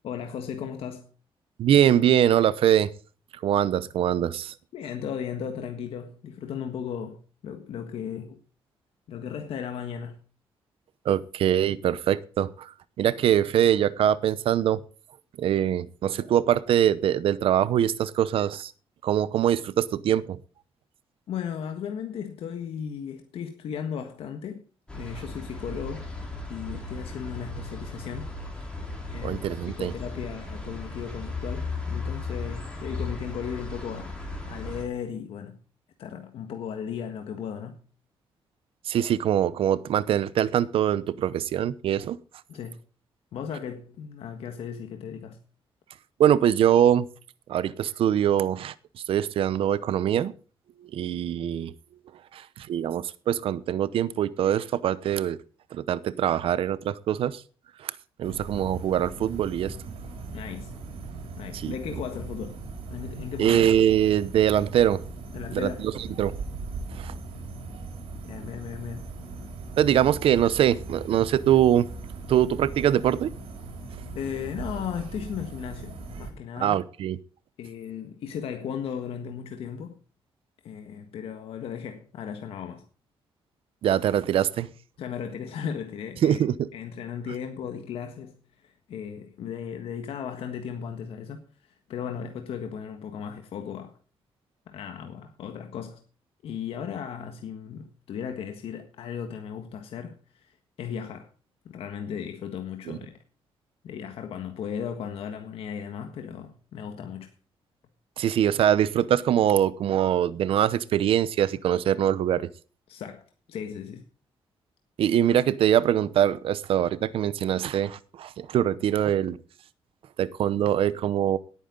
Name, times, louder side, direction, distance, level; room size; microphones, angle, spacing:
voice 1, 0.0-1.1 4.7-8.4 9.1-10.2 21.3-24.6 24.9-26.1 26.5-28.3 28.8-28.9 29.1-34.2 34.4-35.6 36.0-37.8 42.5-42.8 43.3-45.4 58.2-58.4 60.3-60.7 61.4-62.6 62.9-63.6 65.3-65.9 68.2-69.1 74.1-76.8 77.6-80.0 80.6-82.8 85.0-86.5 86.7-94.0 94.7-96.0 96.4-100.5 100.8-101.3 101.6-103.2 103.8-107.3 112.9-114.0, left 8 dB, 80° left, 1.6 m, -36 dB
voice 2, 1.6-2.9 3.4-4.5 11.0-12.7 13.0-14.8 15.4-18.7 19.0-20.4 29.2-29.9 38.9-42.2 46.2-47.1 47.5-48.7 49.1-50.3 50.9-51.7 52.3-55.4 55.7-57.4 57.8-57.9 58.2-59.7 61.5-61.7 63.4-65.0 65.5-66.3 66.9-67.1 69.8-71.9 72.3-73.3 76.6-77.2 83.8-84.7 86.2-86.7 102.9-103.0 108.2-112.5 115.0-119.4 120.2-121.4, right 10 dB, 70° right, 0.8 m, -23 dB
russia autumn residential yard traffic, 24.9-34.8, left 3 dB, 10° left, 4.0 m, -36 dB
sound 1, 58.2-76.3, right 3 dB, 90° right, 5.1 m, -39 dB
18.0 x 9.3 x 3.9 m
cardioid pair, 155°, 10 cm